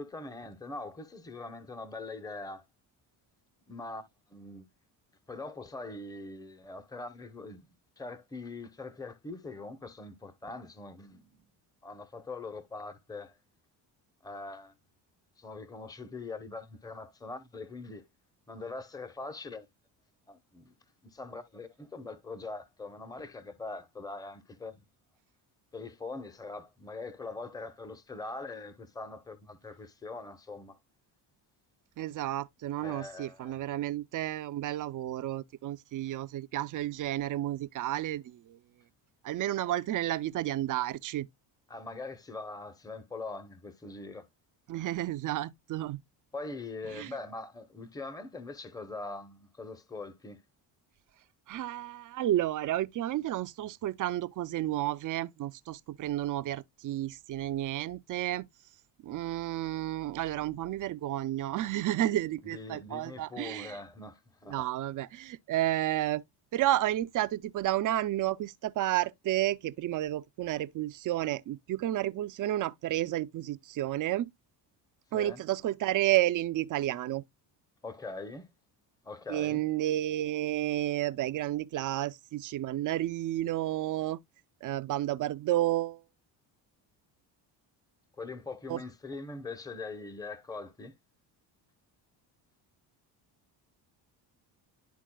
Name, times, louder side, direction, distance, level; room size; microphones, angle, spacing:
voice 1, 0.0-2.6 3.7-4.0 4.3-4.7 5.3-7.7 8.0-11.4 11.8-13.4 14.2-14.7 15.4-18.1 18.5-19.7 20.3-20.7 21.0-24.8 25.7-30.8 32.8-33.6 41.7-44.3 46.3-50.4 62.4-64.7 75.1-75.4 77.8-78.5 79.0-79.6 88.2-90.9, left 3 dB, 10° left, 0.7 m, -42 dB
voice 2, 32.0-38.6 39.2-41.3 44.7-46.0 46.9-47.1 51.5-58.5 59.0-63.8 64.5-66.2 66.5-74.3 75.1-77.2 79.3-84.2 84.6-86.0 88.7-88.8, right 14 dB, 45° right, 0.4 m, -31 dB
11.5 x 4.1 x 2.2 m
cardioid pair, 105°, 44 cm